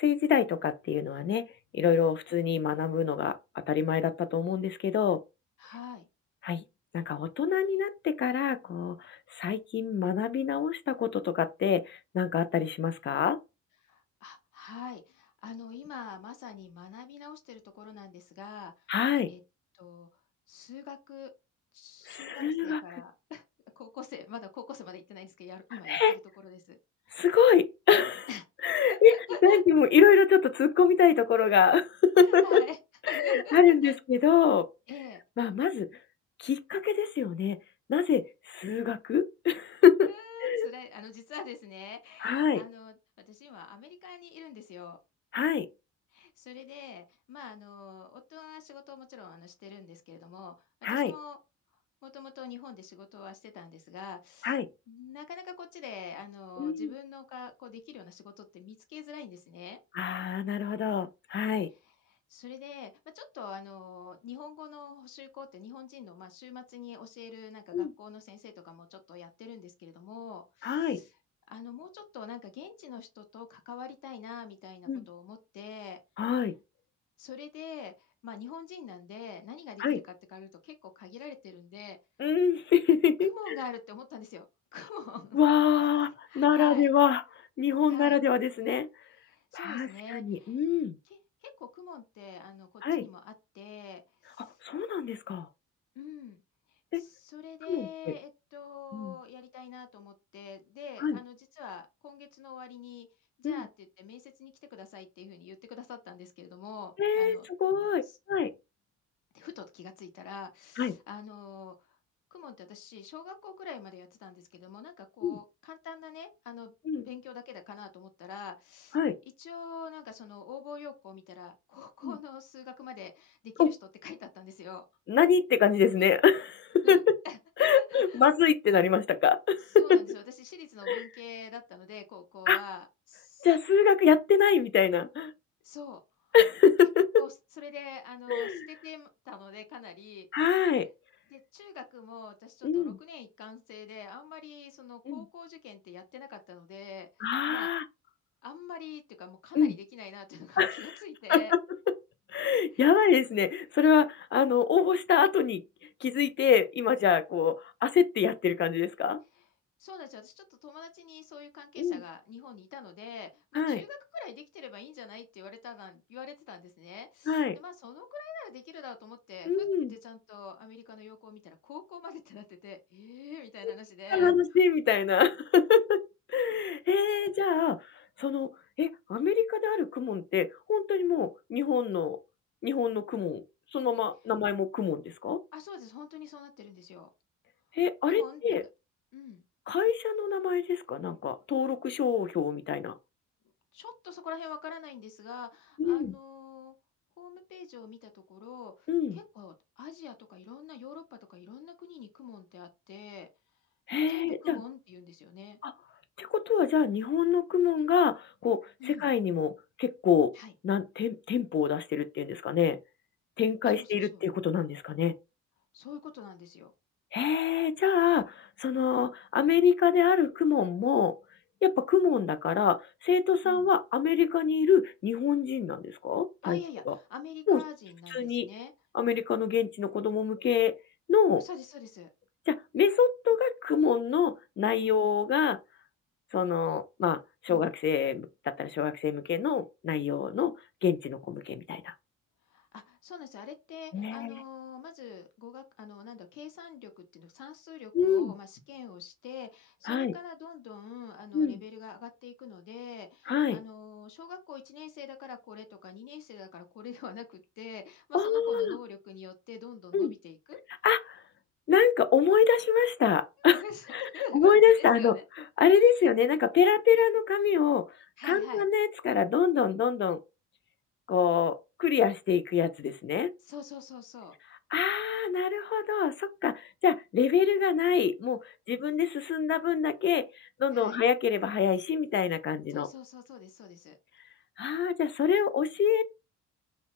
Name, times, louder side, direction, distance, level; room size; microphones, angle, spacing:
voice 1, 0.0-1.5 1.7-3.4 3.7-5.2 6.4-6.6 6.9-13.4 18.9-19.3 22.1-22.8 25.9-26.1 27.1-28.3 28.6-29.1 29.4-32.6 33.1-34.7 35.4-35.9 36.4-37.6 37.9-40.1 40.4-40.7 42.2-42.6 45.3-45.7 50.8-51.1 54.4-54.7 56.6-56.9 59.9-61.7 67.7-67.9 70.6-71.0 74.9-75.0 76.2-76.5 79.8-80.0 82.2-83.3 85.3-87.2 87.6-88.9 89.5-91.0 92.8-93.0 94.4-95.5 96.9-97.0 97.7-98.1 98.9-99.1 101.0-101.2 103.4-103.7 107.0-108.0 108.3-108.5 110.8-110.9 115.2-115.4 116.9-117.1 118.9-119.2 122.0-122.2 123.6-123.7 125.1-127.1 127.6-130.0 130.8-131.0 132.5-132.6 133.4-135.3 136.3-137.2 138.3-138.7 140.3-140.9 142.6-143.0 145.1-145.3 147.2-147.8 149.5-149.7 150.6-150.9 151.3-151.4 152.3-155.6 156.0-159.2 161.8-162.0 163.5-163.8 167.3-167.6 169.5-169.9 174.1-177.8 178.2-178.5 178.8-182.2 182.6-183.4 183.7-185.4 187.8-188.6 189.7-192.9 195.8-196.1 198.9-199.2 203.9-204.6 205.6-205.7 206.2-209.5 209.8-210.3 210.6-212.8 213.4-215.1 217.1-221.1 221.6-226.6 226.9-227.0 227.5-227.6 228.1-228.5 228.9-230.7 231.1-231.4 232.5-235.6 236.3-237.2 237.4-238.3 238.6-240.5 240.8-241.9 243.9-244.4 247.9-248.3 249.9-250.1 251.3-251.6 253.3-253.6 258.1-258.8 259.9-260.1 260.8-261.2 261.7-263.6 263.9-264.0 264.3-265.1 265.6-267.9 268.2-270.2 271.1-273.3 274.7-278.4 278.7-280.2 280.6-282.9 284.6-286.0, left 8 dB, 40° left, 0.4 m, -25 dB
voice 2, 5.6-6.0 13.8-19.0 19.3-19.4 19.7-20.1 20.5-21.3 21.7-23.4 23.8-26.0 26.4-26.8 27.1-27.2 28.3-28.4 28.9-29.6 32.2-32.8 33.1-33.9 34.9-35.2 40.1-45.0 46.1-50.5 50.9-51.4 52.0-54.6 54.9-59.8 62.1-71.2 71.5-76.0 77.2-82.0 83.2-84.4 84.7-85.4 85.8-86.9 87.9-88.2 89.3-90.6 91.0-94.6 96.0-96.4 96.9-103.1 103.4-107.5 108.0-108.2 109.3-111.7 112.3-116.7 117.0-119.0 119.4-123.8 124.0-124.8 126.8-127.4 127.7-128.2 129.8-133.5 135.6-136.0 137.2-140.3 140.8-140.9 141.3-147.1 147.5-147.7 148.4-151.5 152.8-152.9 159.4-159.5 159.8-174.3 185.5-187.1 188.1-188.4 189.1-189.4 193.7-196.7 197.2-203.3 204.1-205.6 208.8-209.1 210.3-210.5 213.7-214.2 215.7-216.7 223.4-223.7 226.4-228.7 231.4-232.1 237.5-237.7 242.5-260.6 263.4-265.2 265.7-265.8 268.2-268.6 273.4-274.3 280.7-281.0 282.7-284.0, left 8 dB, 80° left, 0.6 m, -45 dB
2.8 x 2.2 x 2.9 m
cardioid pair, 90°, 30 cm